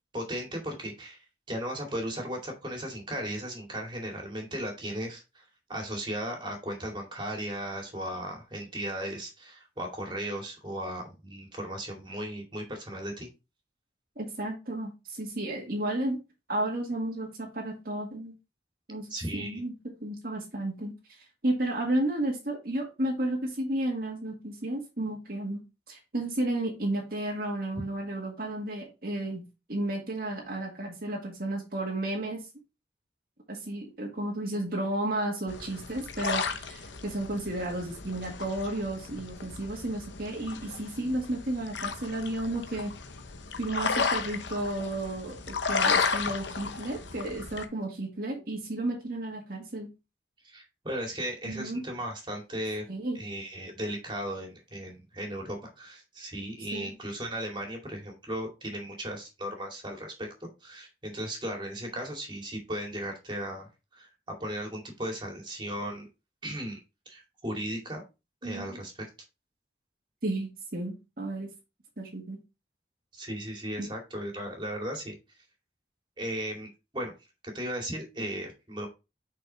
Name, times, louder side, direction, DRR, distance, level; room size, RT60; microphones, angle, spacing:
voice 1, 0.1-1.2 1.5-5.4 5.7-13.3 19.1-19.6 27.8-27.9 50.4-52.8 53.1-64.1 64.4-66.1 66.4-66.8 67.1-68.0 68.4-68.9 73.1-75.1 76.2-77.1 77.4-78.9, equal, 25° right, 1 dB, 2.4 m, -36 dB
voice 2, 14.2-16.2 16.5-18.3 18.9-19.7 20.0-20.9 21.4-32.4 33.5-43.0 43.6-49.9 51.4-51.8 52.9-53.2 56.7-56.9 68.4-68.8 70.2-71.5 72.0-72.4 73.8-73.9, right 1 dB, 50° right, -1 dB, 1.9 m, -32 dB
sound 1, 35.5-47.7, left 5 dB, 75° left, 0.9 m, -33 dB
6.0 x 5.9 x 3.4 m, 0.26 s
head